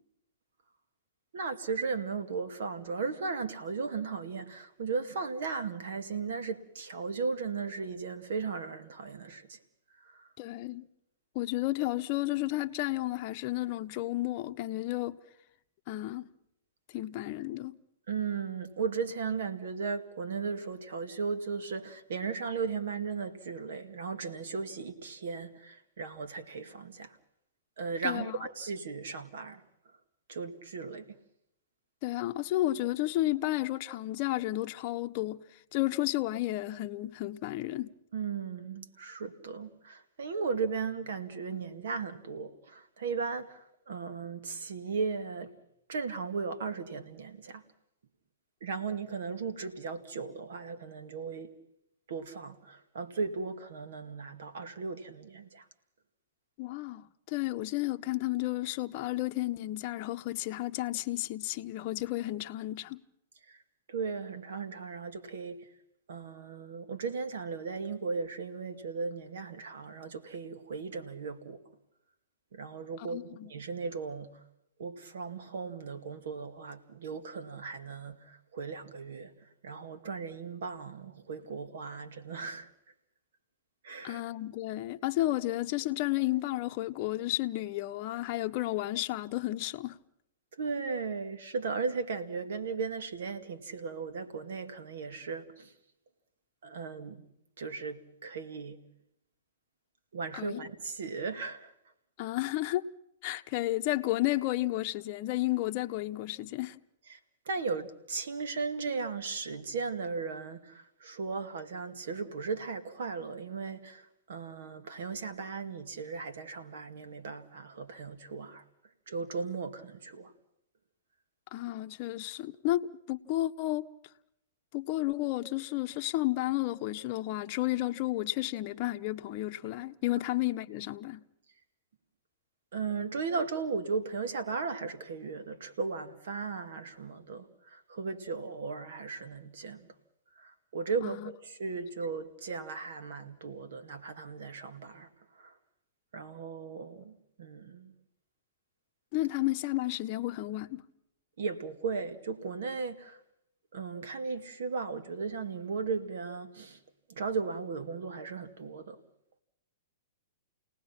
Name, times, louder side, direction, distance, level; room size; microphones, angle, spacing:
voice 1, 1.3-9.6 10.0-10.3 18.1-27.2 27.8-29.6 30.3-31.1 38.1-45.5 45.9-47.6 48.6-51.5 52.1-55.6 63.5-63.6 63.9-65.7 66.1-71.6 72.5-74.3 74.8-79.3 79.6-82.7 83.8-84.2 90.5-95.7 96.6-97.3 97.6-98.8 100.1-101.7 107.1-107.2 107.5-118.6 119.1-120.3 132.7-139.9 140.4-145.1 145.4-145.6 146.1-148.0 151.4-153.2 153.7-156.8 157.1-159.0, right 5 dB, 75° right, 2.1 m, -36 dB
voice 2, 10.4-10.9 11.3-15.2 15.9-16.3 16.9-17.8 28.0-28.4 32.0-35.4 35.7-37.9 56.6-63.0 73.0-73.5 84.0-90.0 100.3-100.6 102.2-102.8 103.2-106.8 121.5-123.9 124.7-131.2 141.0-141.3 149.1-150.8, left 16 dB, 45° left, 0.8 m, -32 dB
29.5 x 19.0 x 5.8 m
hypercardioid pair, 130°, 0 cm